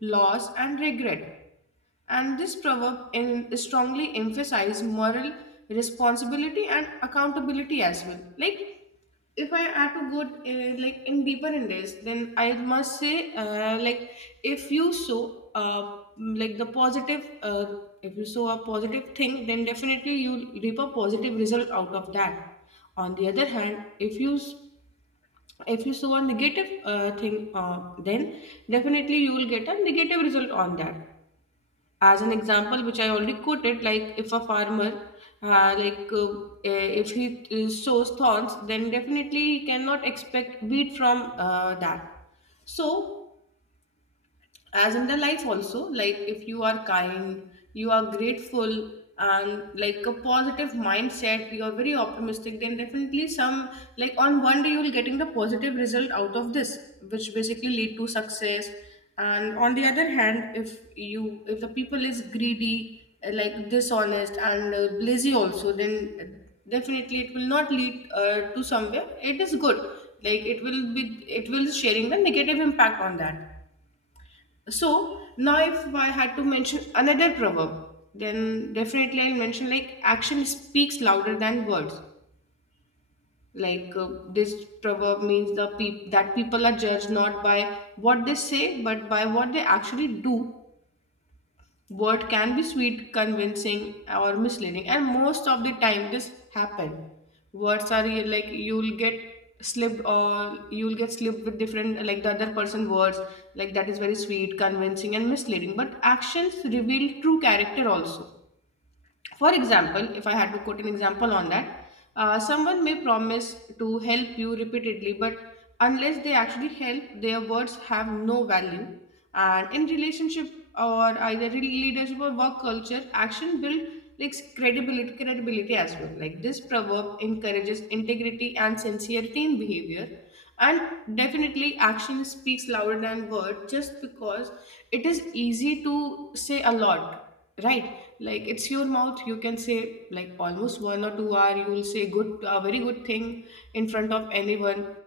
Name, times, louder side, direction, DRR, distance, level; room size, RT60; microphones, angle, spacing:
voice 1, 0.0-1.2 2.1-5.3 5.7-8.6 9.4-15.9 16.2-17.8 18.0-22.4 23.0-24.5 25.7-31.0 32.0-42.0 42.7-43.1 44.7-47.4 47.7-48.9 49.2-56.8 57.0-58.7 59.2-62.9 63.2-66.4 66.7-69.8 70.2-73.4 74.7-77.8 78.1-82.0 83.5-84.6 84.8-90.5 91.9-97.0 97.5-99.2 99.6-108.3 109.4-111.7 112.2-113.5 113.8-115.4 115.8-118.9 119.3-120.5 120.7-123.8 124.2-130.1 130.3-137.1 137.6-137.9 138.2-144.9, left 1 dB, 35° left, 5 dB, 2.7 m, -26 dB
25.5 x 22.0 x 8.0 m, 0.76 s
head